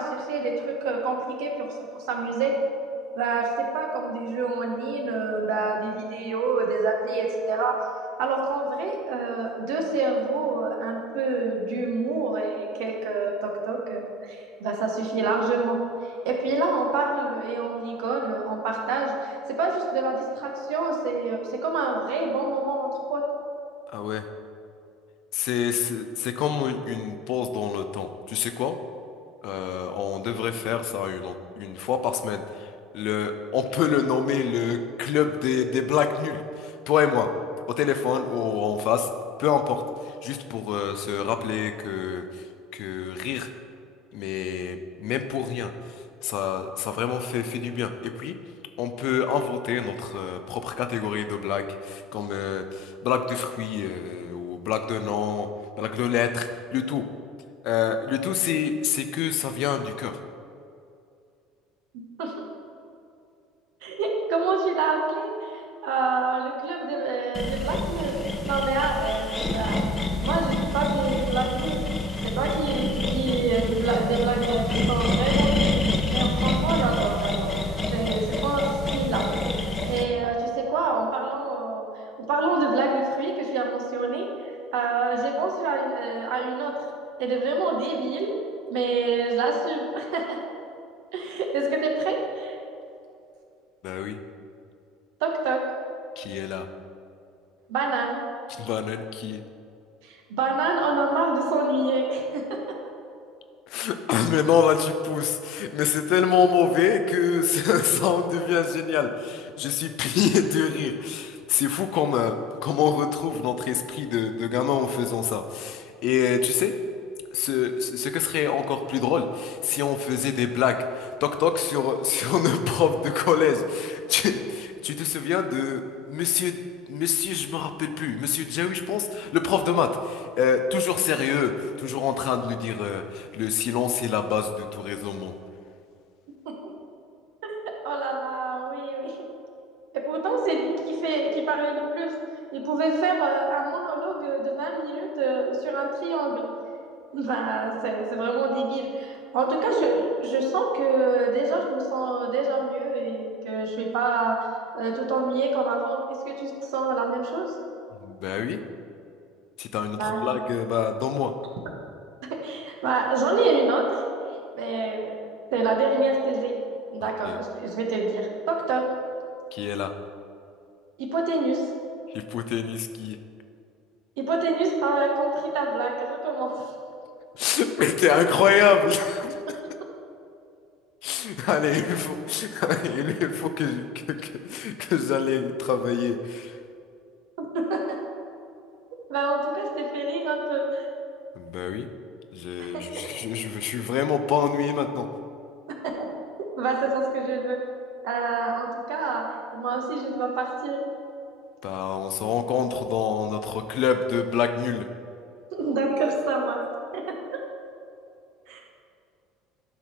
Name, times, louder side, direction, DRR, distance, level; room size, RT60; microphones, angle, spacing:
voice 1, 0.0-2.6 3.2-7.8 8.2-15.8 16.2-23.2 61.9-62.4 63.8-68.2 68.4-71.8 72.2-75.8 76.1-77.5 77.9-78.7 78.9-79.2 79.9-81.8 82.2-84.3 84.7-86.7 87.2-88.3 88.7-90.4 91.1-92.6 95.2-95.6 97.7-98.2 100.0-102.6 136.4-136.7 137.4-137.5 137.8-139.2 139.9-142.1 142.5-146.4 147.1-154.4 154.7-157.5 160.0-160.3 162.3-164.0 164.5-165.2 165.5-166.5 166.9-168.8 171.0-171.6 174.2-176.7 187.4-188.0 189.1-190.9 192.7-193.1 196.0-196.1 196.6-197.6 198.0-199.2 199.5-200.8 205.5-206.6 206.9-207.4 208.5-208.6, right 3 dB, 60° right, 2 dB, 1.3 m, -26 dB
voice 2, 23.9-24.2 25.3-28.8 29.4-32.7 32.9-37.3 37.8-39.1 39.4-39.8 40.2-42.2 42.7-43.5 44.1-45.7 46.2-48.3 48.8-55.5 55.8-57.1 57.6-60.2 93.8-94.2 96.2-96.7 98.6-99.4 103.7-116.8 117.3-126.6 126.9-135.3 158.0-158.6 159.6-161.3 167.0-167.4 169.5-169.9 172.1-173.2 177.3-179.4 181.0-186.6 191.4-191.9 192.3-195.1 201.6-204.9, left 8 dB, 55° left, 9 dB, 0.6 m, -26 dB
sound 1, 67.3-80.0, left 2 dB, 20° left, 1.1 m, -27 dB
12.5 x 5.8 x 4.4 m, 2.5 s
figure-of-eight pair, 60°, 0 cm